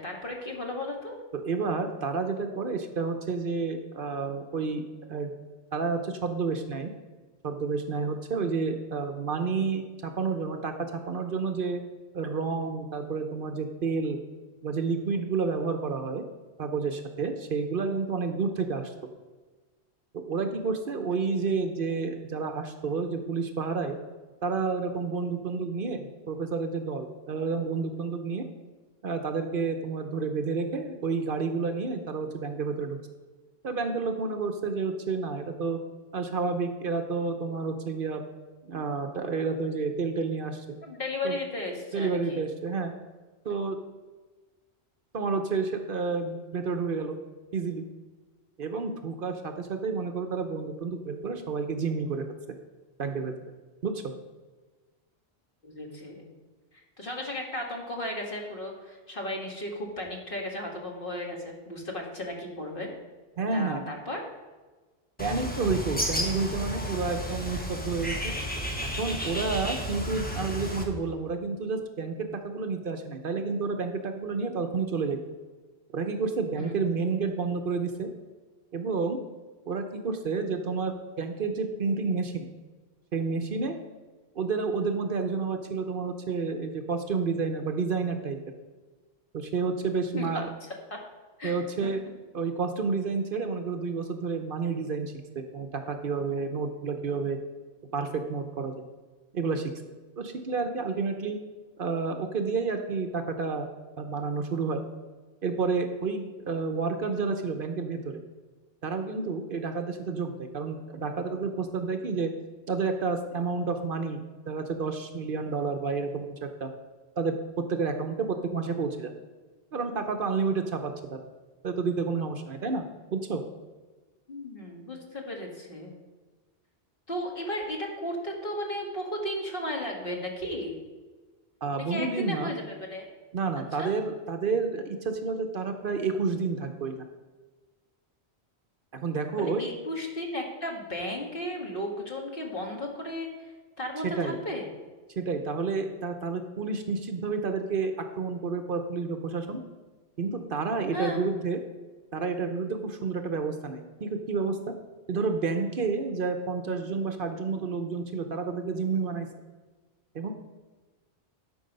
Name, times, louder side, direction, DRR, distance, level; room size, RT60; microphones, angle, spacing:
voice 1, 0.0-1.2 40.8-42.4 43.5-43.6 55.6-56.3 57.0-62.9 63.5-64.4 76.6-76.7 90.1-90.4 90.9-91.0 91.4-91.9 124.3-125.9 127.1-130.8 131.8-133.1 133.8-133.9 139.4-143.5 143.8-144.7 150.9-151.2, left 1 dB, 55° left, 0 dB, 1.9 m, -35 dB
voice 2, 1.3-5.3 5.7-6.9 7.4-11.8 12.1-14.2 14.6-16.2 16.6-18.8 20.1-24.0 24.4-26.0 26.3-28.5 29.0-33.0 33.6-35.8 36.1-38.2 38.6-40.8 41.2-41.4 41.9-42.9 43.4-43.8 45.1-47.2 47.5-47.8 48.6-52.2 53.0-53.3 53.8-54.1 63.4-63.9 65.2-68.3 68.8-75.2 75.9-78.1 78.7-79.2 79.7-82.5 83.1-83.8 84.3-88.4 89.3-90.5 91.4-92.0 92.3-97.4 97.9-98.8 99.3-99.7 100.2-101.4 101.8-103.7 104.0-104.8 105.4-108.2 108.8-112.3 112.7-116.3 116.6-116.7 117.2-117.3 117.7-119.1 119.7-121.2 121.6-122.8 123.1-123.4 131.6-132.6 133.3-137.1 139.0-139.6 144.0-144.4 145.2-149.6 150.2-151.6 152.1-154.7 155.1-159.3 160.1-160.3, right 4 dB, 55° right, 6 dB, 0.9 m, -30 dB
Bird, 65.2-70.8, equal, 10° left, 1.1 m, -32 dB
11.5 x 5.5 x 5.2 m, 1.3 s
omnidirectional pair, 1.1 m